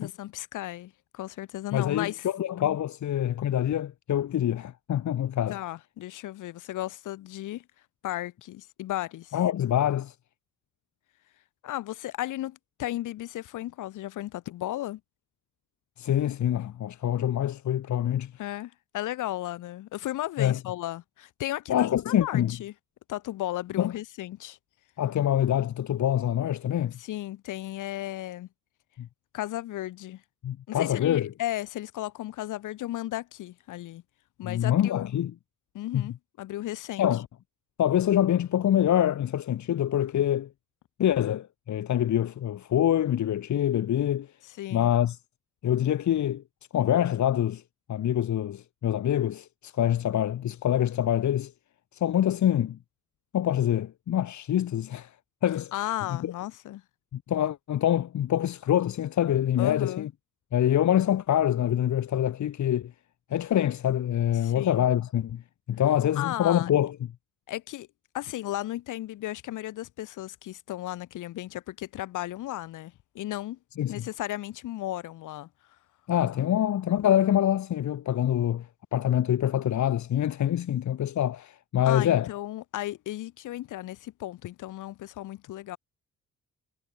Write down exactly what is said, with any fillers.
Saint-Piscai. Com certeza Mas não. aí, que Mas outro local você recomendaria que eu iria, no caso? tá, deixa eu ver. Você gosta de parques e bares? Ah, os bares. Ah, você ali no Taimbibi você foi em qual? Você já foi no Tatu Bola? Sim, sim, não. Acho que é onde eu mais fui, provavelmente. É, é legal lá, né? Eu fui uma vez É, só lá. Tem aqui na acho Zona assim. Norte. O Tatu Bola abriu um recente. Ah, tem uma unidade do Tatu Bola na Zona Norte também? Sim, tem é, Casa Verde. Não sei se Casa ele Verde? é, se eles colocam como Casa Verde ou Mandaki ali, mas Manda abriu. aqui. Uhum, abriu recente. Não, talvez seja um ambiente um pouco melhor, em certo sentido, porque, beleza, eh, tá em Bibi eu fu- eu fui, me diverti, bebi, Sim. mas eu diria que as conversas lá dos amigos dos meus amigos, dos colegas de trabalho, dos colegas de trabalho deles, são muito assim, como eu posso dizer, machistas, eles Ah, nossa. estão um tom um pouco escroto, assim, sabe, em média, Aham. assim. Aí eu moro em São Carlos, na vida universitária daqui, que é diferente, sabe, é outra Sim. vibe, assim. Então, às vezes, incomoda um Ah, pouco. é que, assim, lá no Itaim Bibi, eu acho que a maioria das pessoas que estão lá naquele ambiente é porque trabalham lá, né? E não Sim, sim. necessariamente moram lá. Ah, tem uma, tem uma galera que mora lá sim, viu? Pagando apartamento hiperfaturado, assim, tem sim, tem um pessoal. Mas Ah, é, então, aí, aí que eu entrar nesse ponto. Então, não é um pessoal muito legal.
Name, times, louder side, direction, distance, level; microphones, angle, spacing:
voice 1, 0.0-2.2 5.5-7.6 8.0-9.4 11.6-15.0 18.4-22.7 23.1-24.6 27.0-28.5 29.3-30.2 30.7-34.0 34.4-35.1 35.7-37.1 44.6-44.9 55.7-56.8 59.6-60.1 64.4-64.9 66.2-66.7 67.5-67.9 68.1-73.6 73.9-75.5 81.9-85.8, left 15 dB, 85° left, 7.7 m, -35 dB
voice 2, 1.7-5.6 9.3-10.1 16.0-18.3 20.4-20.6 21.7-22.6 23.8-23.9 25.0-26.9 29.0-29.1 30.4-31.3 34.4-35.3 35.9-36.1 37.0-37.3 37.8-40.5 41.0-44.3 44.7-45.2 45.6-46.4 46.7-47.6 47.9-51.5 51.9-52.8 53.3-55.1 55.4-55.7 56.2-56.3 57.1-60.1 60.5-62.9 63.3-65.4 65.7-67.0 73.8-74.1 76.1-82.3, left 11 dB, 70° left, 4.8 m, -25 dB
cardioid pair, 90°, 30 cm